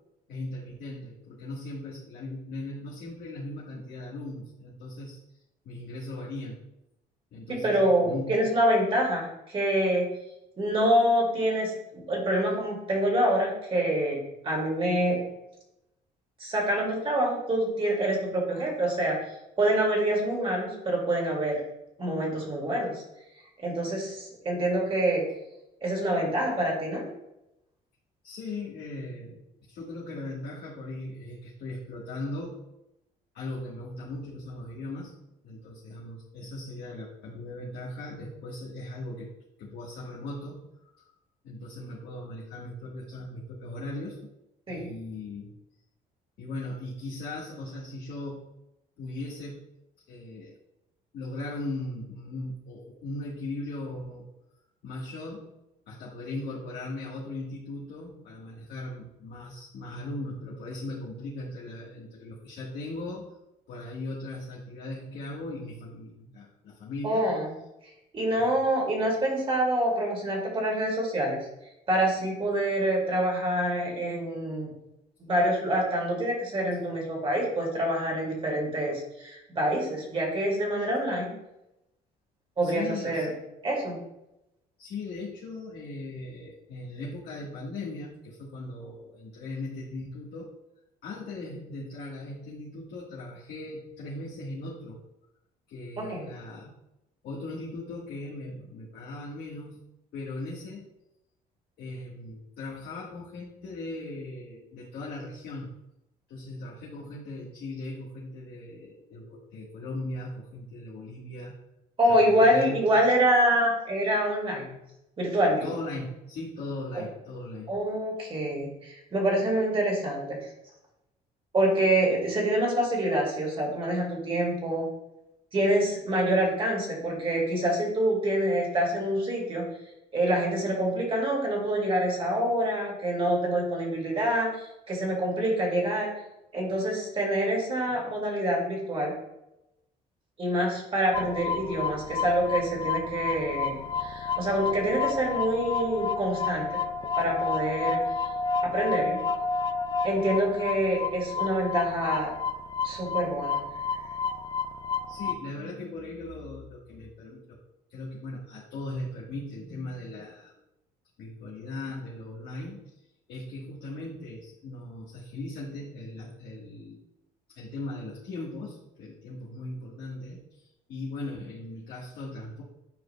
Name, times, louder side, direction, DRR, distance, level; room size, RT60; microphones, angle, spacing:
voice 1, 0.3-5.2 5.6-6.7 7.3-8.4 28.2-29.4 29.7-32.6 33.3-39.3 39.6-41.0 41.4-44.2 44.7-45.5 46.4-48.5 49.0-49.7 50.1-50.6 51.1-54.3 54.8-55.5 55.9-63.4 63.7-67.3 68.4-68.6 82.6-83.4 84.8-90.5 91.0-95.0 95.7-96.7 97.2-99.8 100.1-100.9 101.8-105.7 106.3-111.5 112.1-112.9 115.6-117.7 137.9-138.0 155.1-157.6 157.9-160.5 161.2-167.0 167.5-172.6, left 2 dB, 70° left, -5 dB, 1.4 m, -38 dB
voice 2, 7.5-10.1 10.6-15.2 16.4-19.2 19.6-21.6 22.0-23.0 23.6-25.2 25.8-27.0 44.7-44.9 67.0-67.5 68.1-71.4 71.9-74.7 75.2-81.3 82.6-83.3 83.6-84.0 96.0-96.3 112.0-114.7 115.2-115.6 116.9-117.0 117.7-120.5 121.5-124.9 125.5-129.7 130.1-136.1 136.5-139.1 140.4-146.7 147.1-148.0 148.6-149.2 150.0-152.3 152.8-153.6, right 1 dB, 35° right, -2 dB, 2.2 m, -26 dB
sound 1, 141.1-155.3, left 5 dB, 25° left, 0.4 m, -30 dB
9.0 x 4.7 x 2.2 m, 0.88 s
cardioid pair, 110°, 17 cm